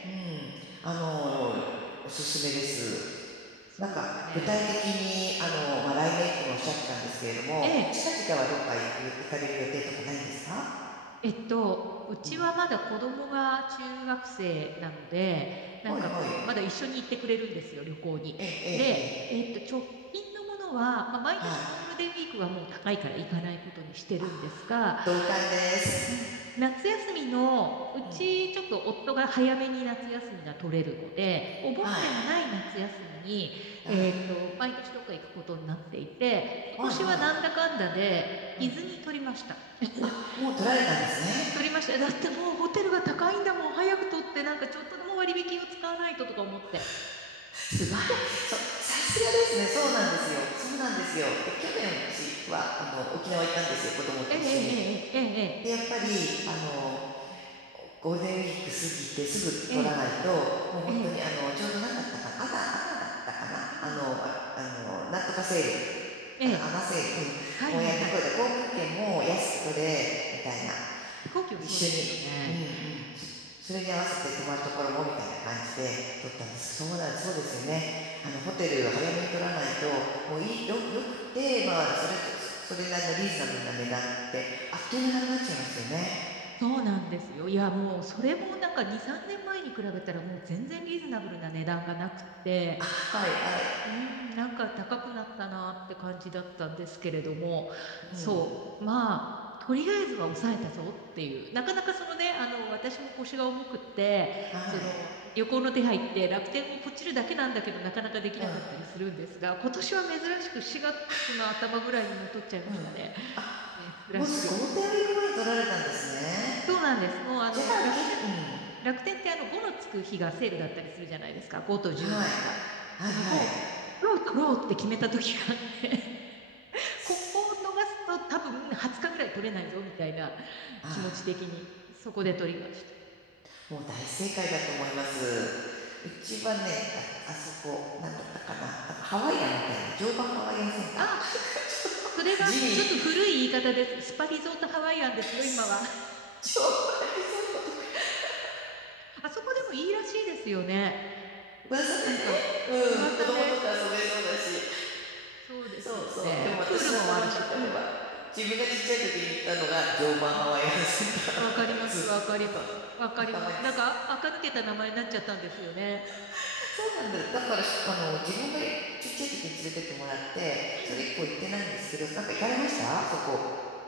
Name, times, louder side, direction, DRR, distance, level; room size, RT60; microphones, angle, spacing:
voice 1, 0.0-3.0 3.8-10.6 12.2-12.4 15.9-16.4 18.4-19.1 21.4-21.6 24.2-24.6 25.1-26.1 28.0-28.2 31.8-32.1 33.8-34.1 36.8-37.2 38.6-38.7 40.4-41.4 46.6-47.0 47.5-54.8 55.6-57.5 58.0-63.1 63.4-65.7 66.5-71.3 71.6-72.1 72.4-73.3 73.6-81.0 81.3-86.2 92.8-93.7 98.1-98.4 104.5-104.9 108.4-108.6 111.1-111.2 111.9-112.0 112.7-112.9 113.5-116.5 117.5-118.6 122.0-122.3 123.0-123.5 127.0-127.1 130.8-131.1 133.4-138.2 138.4-141.4 141.7-143.2 145.4-145.6 146.4-147.5 147.8-148.6 151.7-152.4 152.7-154.8 155.6-157.8 158.1-161.3 161.7-162.0 162.5-162.6 163.3-163.6 166.0-168.7 169.0-173.4, equal, 20° right, -4 dB, 0.7 m, -31 dB
voice 2, 3.7-4.6 7.6-7.9 11.2-11.8 12.1-19.0 19.3-19.9 20.1-25.4 26.1-26.3 26.6-35.2 35.5-36.6 36.8-38.2 38.6-39.4 39.8-40.6 41.5-46.8 54.3-55.5 59.7-59.9 60.9-61.1 63.7-64.0 66.4-66.6 67.6-68.1 71.3-73.3 86.6-92.1 92.4-93.1 93.8-95.7 96.0-98.5 98.8-99.2 99.6-110.9 111.3-114.5 116.7-117.9 118.8-122.5 123.1-123.5 124.0-126.1 126.7-131.6 132.0-132.8 141.0-141.2 142.2-146.2 149.1-151.4 152.1-152.4 152.9-153.9 155.5-157.7 161.4-162.6 163.0-166.0 170.8-171.0 172.4-172.5, right 5 dB, 65° right, 7 dB, 0.4 m, -31 dB
10.5 x 8.2 x 3.5 m, 2.6 s
head